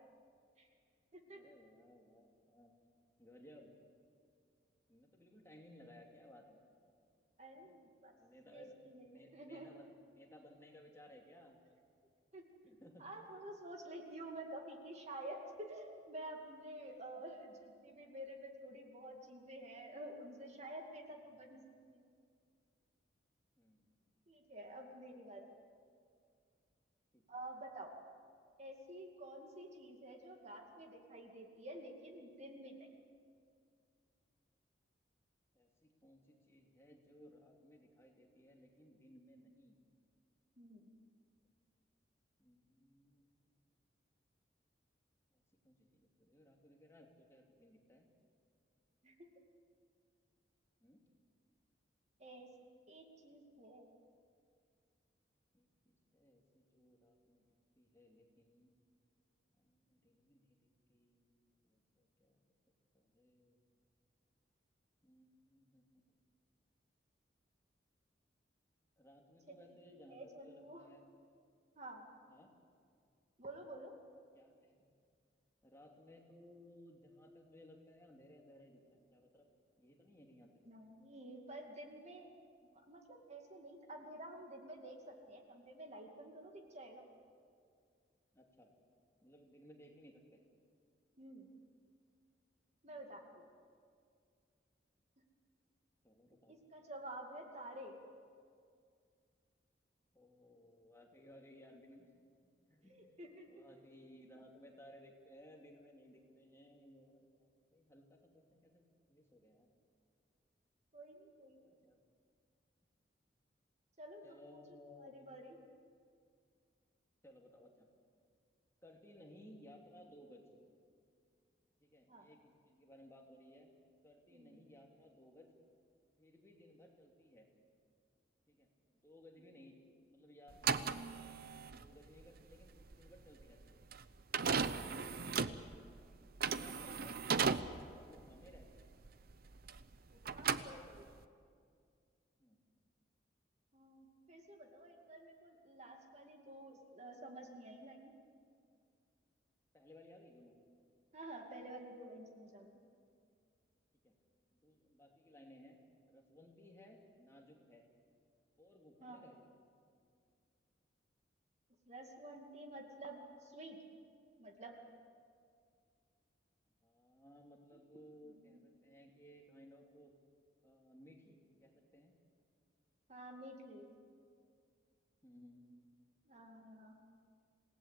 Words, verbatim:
गजब, तुमने तो बिल्कुल टाइमिंग लगाया, क्या बात है। अरे बस नेता ने, नेता बन, नेता बनने का विचार है क्या? हाँ थोड़ा सोच लेती हूँ मैं कभी कि शायद मैं अपने अ, जितनी भी मेरे में थोड़ी बहुत चीजें हैं अ, उनसे शायद नेता तो बन सकती हूँ। हम्म। ठीक है अब मेरी बारी। ठीक है। अ, बताओ, ऐसी कौन सी चीज है जो रात में दिखाई देती है लेकिन दिन में नहीं? ऐसी कौन सी चीज है जो रात में दिखाई देती है लेकिन दिन में नहीं? हम्म। हम्म, ऐसी कौन सी चीज है सूर्य रात को दिख रहा है, उसको क्या दिन दिखता है? हम्म। ऐसी एक चीज है। एक चीज है ऐसी जो रात में दिखती है लेकिन अ, दिन में नहीं दिखती। ऐसा क्या हो सकता है? हम्म, रात में तो वैसे चलिए जानवर मुझे चलो। लगता है। हाँ हाँ। बोलो बोलो। क्या रात में तो जहां तक मुझे लगता है अंधेरे अंधेरे ही दिखता है चारों तरफ। यही तो नहीं है कहीं यहाँ पे? नहीं पर दिन में मतलब ऐसे नहीं, अंधेरा हम दिन में देख सकते हैं, कमरे में लाइट बंद करो दिख जाएगा। अच्छा, मतलब दिन में देख ही नहीं सकते। हम्म। मैं बताती हूँ। चलो बताओ। इसका जवाब है तारे। ओ, वाकई वाकई यार, दिन में वाकई रात में तारे दिखते हैं, दिन में नहीं दिखते हैं यार। वाकई हल्का सा क्वेश्चन कैसे मिस हो गया यार। कोई नहीं कोई नहीं। गजब। चलो तुम पूछो, तुम्हारी चलो। बारी। चलो बताओ। अच्छा, करती नहीं यात्रा दो गज। ठीक है, हाँ। ये किस चीज के बारे में बात हो रही है? करती नहीं हम्म। यात्रा दो गज, फिर भी दिन भर चलती है। ठीक है, दो गज भी नहीं, मतलब यात्रा दो गज नहीं करती लेकिन दिन भर चलती रहती है। यात्रा करती है लेकिन गुफा में रहती है। गुफा में रहती है। हम्म। हाँ, फिर से बताओ एक बार, मेरे को लास्ट वाली दो अ, समझ नहीं आई लाइन। पहले वाली आ गई दोनों? हाँ हाँ, पहले वाली दो लाइन समझ आ गई। ठीक है, दूस बाकी की लाइनें हैं। रसवंती है, नाजुक है, और गुफा में हाँ, रहती है। रसवंती मतलब स्वीट, मतलब। हाँ, मतलब कह सकते हैं कि काइंड ऑफ मीठी कह सकते हैं। हाँ मीठी। हम्म। हाँ।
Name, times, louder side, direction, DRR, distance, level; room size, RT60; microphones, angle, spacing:
voice 1, 1.2-2.7 3.2-3.7 4.9-6.6 7.5-7.7 8.1-8.7 9.1-11.6 12.6-13.1 13.7-13.8 16.8-17.0 21.3-21.4 23.6-23.9 27.1-27.4 35.5-39.8 42.4-43.5 45.3-48.1 50.8-51.0 55.5-57.4 57.8-58.7 59.5-60.6 60.9-62.5 62.9-63.6 65.0-66.0 69.0-71.0 72.3-72.5 74.3-74.9 75.6-79.5 79.8-80.5 88.3-88.7 89.2-90.4 92.9-93.1 96.0-96.6 100.1-103.2 103.5-109.7 111.6-112.0 114.2-115.2 117.2-117.9 118.8-120.4 121.8-123.7 124.0-125.5 126.2-127.5 128.5-129.8 130.1-130.9 131.5-133.8 134.4-135.5 136.4-137.2 137.8-138.9 142.4-142.6 149.7-150.5 154.0-154.2 154.5-155.8 156.1-157.9 158.6-159.5 166.8-170.1 170.6-172.2 175.2-175.6, left 1 dB, 15° left, 1 dB, 2.7 m, -61 dB
voice 2, 7.4-8.1 8.5-9.7 12.3-12.4 13.0-21.6 21.9-22.1 24.3-25.5 27.3-27.9 28.6-32.9 40.6-40.9 49.0-49.3 52.2-52.5 52.9-53.9 69.5-69.6 70.1-70.8 71.8-72.1 73.4-73.9 80.6-82.3 82.9-87.0 91.2-91.5 92.8-93.5 96.5-98.0 102.9-103.5 110.9-111.6 114.0-114.6 115.0-115.6 122.1-122.3 124.3-124.6 136.8-137.0 140.1-141.1 143.7-148.1 151.1-152.8 159.0-159.2 161.9-163.8 164.4-164.8 168.2-168.6 173.1-173.9 176.3-177.0, right 1 dB, 40° right, 3 dB, 2.4 m, -51 dB
sound 1, 130.5-140.0 140.2-141.2, right 5 dB, 55° right, 0.7 m, -37 dB
27.5 x 18.0 x 8.4 m, 2.2 s
head